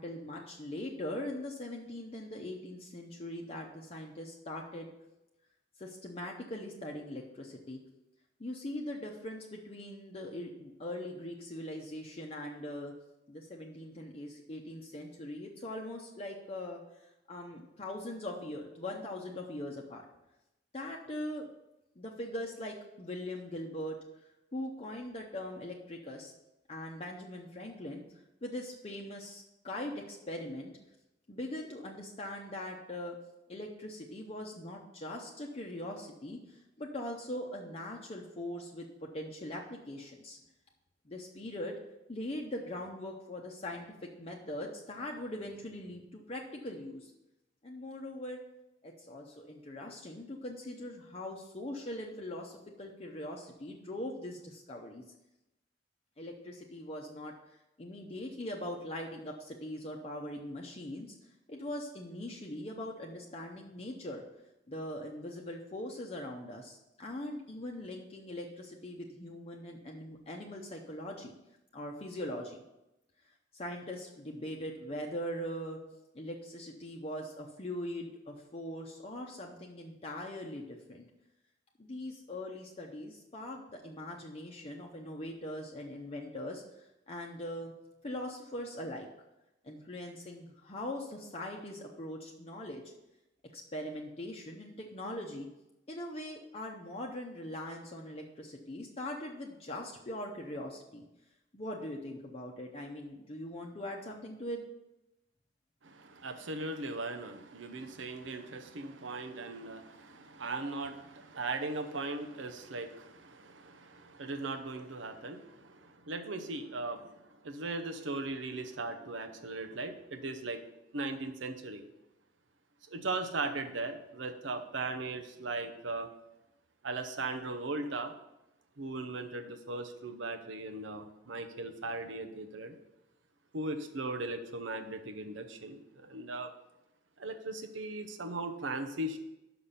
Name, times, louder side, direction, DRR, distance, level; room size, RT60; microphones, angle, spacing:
voice 1, 0.0-4.9 5.8-7.8 8.4-12.9 13.3-16.8 17.3-20.0 20.7-21.5 22.0-24.0 24.5-26.3 26.7-28.0 28.4-30.7 31.3-33.2 33.5-40.4 41.1-41.8 42.1-43.9 44.2-47.1 47.6-48.4 48.8-55.0 56.2-57.3 57.8-61.1 61.5-64.2 64.7-71.3 71.7-72.6 73.5-75.8 76.1-81.1 81.8-86.6 87.1-87.7 88.0-89.1 89.6-92.8 93.5-95.5 95.9-101.0 101.5-104.7, left 1 dB, 35° left, 0 dB, 0.8 m, -41 dB
voice 2, 105.8-120.6 120.9-121.8 122.9-126.1 126.8-128.1 128.8-132.8 133.5-136.5 137.2-139.2, right 2 dB, 90° right, 7 dB, 0.8 m, -38 dB
6.0 x 5.7 x 6.7 m, 0.92 s
head